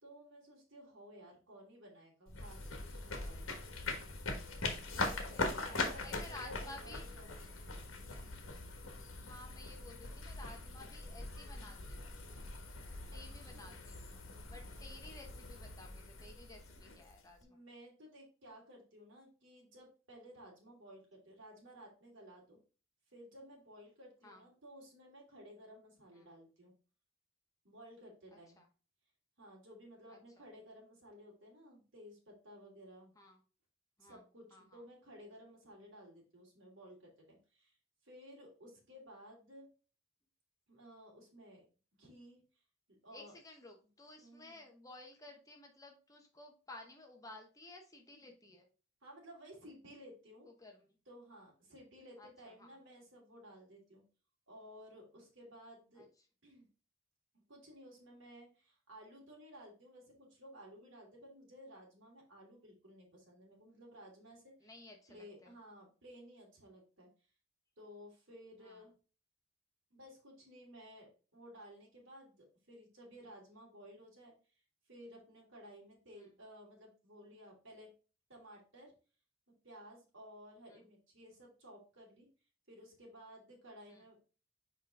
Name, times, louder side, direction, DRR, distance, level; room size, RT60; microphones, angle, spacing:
voice 1, 0.0-2.8 3.0-3.7 4.9-7.5 13.1-13.8 17.4-22.6 23.1-26.7 27.6-28.6 29.4-33.1 34.0-37.8 38.0-39.7 40.7-41.6 42.0-42.4 43.0-43.3 44.2-44.6 49.0-50.5 51.1-54.0 54.5-56.0 56.4-56.7 57.5-64.7 65.1-67.1 67.8-68.9 69.9-74.3 74.9-77.9 78.3-78.9 79.6-82.3 82.7-84.2, equal, 65° right, -2 dB, 3.1 m, -56 dB
sound 1, 2.3-17.4, left 2 dB, 75° left, 1.4 m, -42 dB
voice 2, 5.3-7.1 9.2-12.1 13.1-14.0 14.4-17.6 24.2-24.4 26.1-26.3 28.6-28.7 30.1-30.5 33.2-33.4 34.0-34.2 34.5-34.8 43.1-48.7 50.6-50.9 52.2-52.3 52.6-52.7 56.0-56.1 64.6-65.5 68.6-68.8 76.2-76.3 80.7-80.8 83.9-84.0, left 2 dB, 15° left, 3 dB, 1.0 m, -54 dB
5.5 x 4.9 x 3.7 m, 0.36 s
head